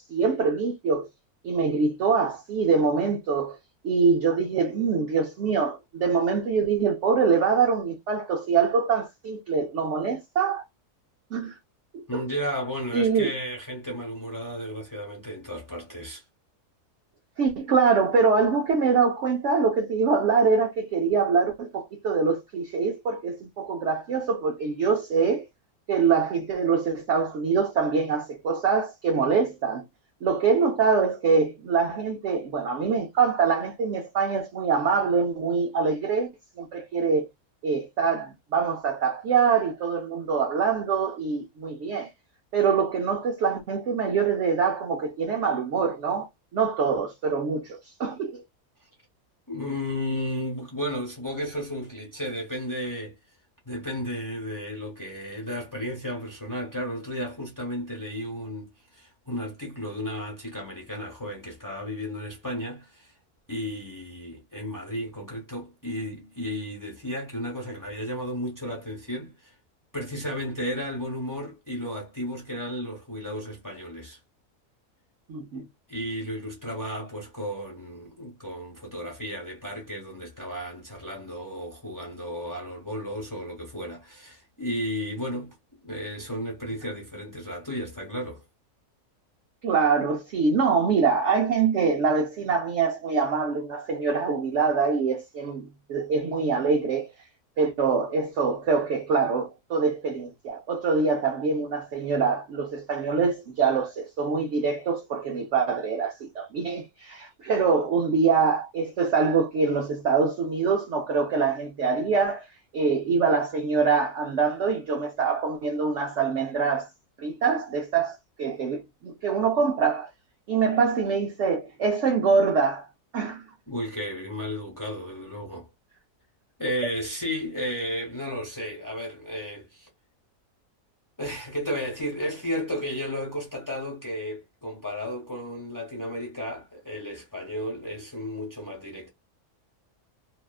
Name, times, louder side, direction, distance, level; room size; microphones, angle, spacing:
voice 1, 0.1-1.1 1.4-3.6 3.8-10.6 11.3-11.6 11.9-12.2 12.9-13.3 17.4-25.4 25.9-29.8 30.2-36.3 36.6-37.3 37.6-42.1 42.5-46.3 46.5-48.4 75.3-75.6 89.6-97.1 97.6-116.9 117.2-120.1 120.5-122.9 123.1-123.5, right 5 dB, 70° right, 0.7 m, -24 dB
voice 2, 12.1-16.2 49.5-53.1 53.7-63.1 63.5-69.5 69.9-74.2 75.5-85.5 85.8-88.4 123.7-125.7 126.6-129.9 131.2-139.1, equal, 15° left, 0.7 m, -33 dB
2.7 x 2.3 x 2.3 m
omnidirectional pair, 1.6 m